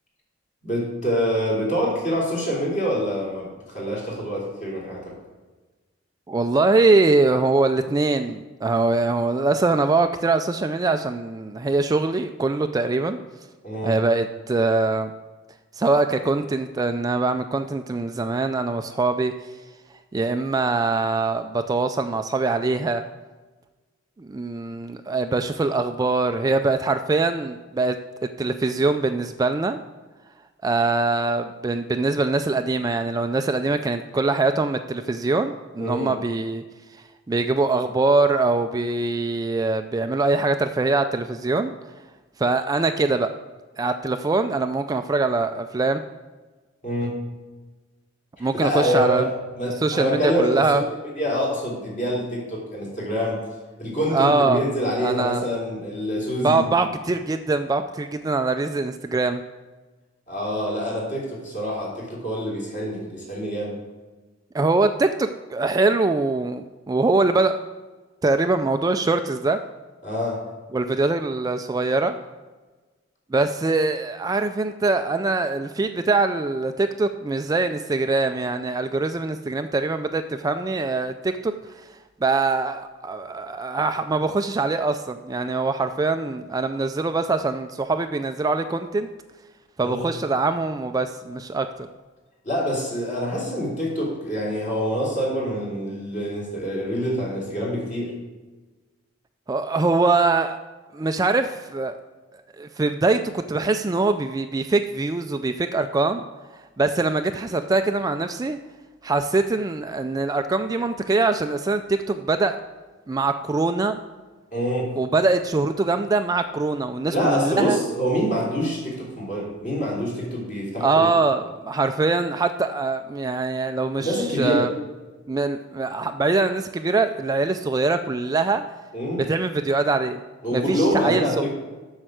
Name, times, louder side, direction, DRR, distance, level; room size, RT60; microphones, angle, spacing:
voice 1, 0.6-5.2 13.6-14.0 35.8-36.1 46.8-47.2 48.4-50.8 51.1-53.5 53.8-56.9 60.3-63.8 70.0-70.5 89.8-90.1 92.4-98.2 114.5-114.9 117.1-121.2 124.0-124.7 128.9-129.3 130.4-131.5, equal, 40° left, -4 dB, 3.3 m, -26 dB
voice 2, 6.3-13.2 13.8-15.1 15.7-19.3 20.1-23.0 24.2-28.0 28.2-29.8 30.6-36.6 37.3-41.7 42.4-43.3 43.8-46.0 48.4-49.3 49.8-50.8 54.1-54.7 55.0-55.5 56.4-59.4 64.5-67.6 68.2-69.6 70.7-72.2 73.3-81.5 82.2-89.1 89.8-91.7 99.5-100.6 100.9-102.0 102.6-106.2 106.8-108.6 109.0-112.6 113.1-114.0 115.0-117.8 120.8-124.7 125.3-128.6 129.2-130.2 130.5-131.5, right 3 dB, 20° right, 8 dB, 0.3 m, -23 dB
7.8 x 6.5 x 6.2 m, 1.3 s
head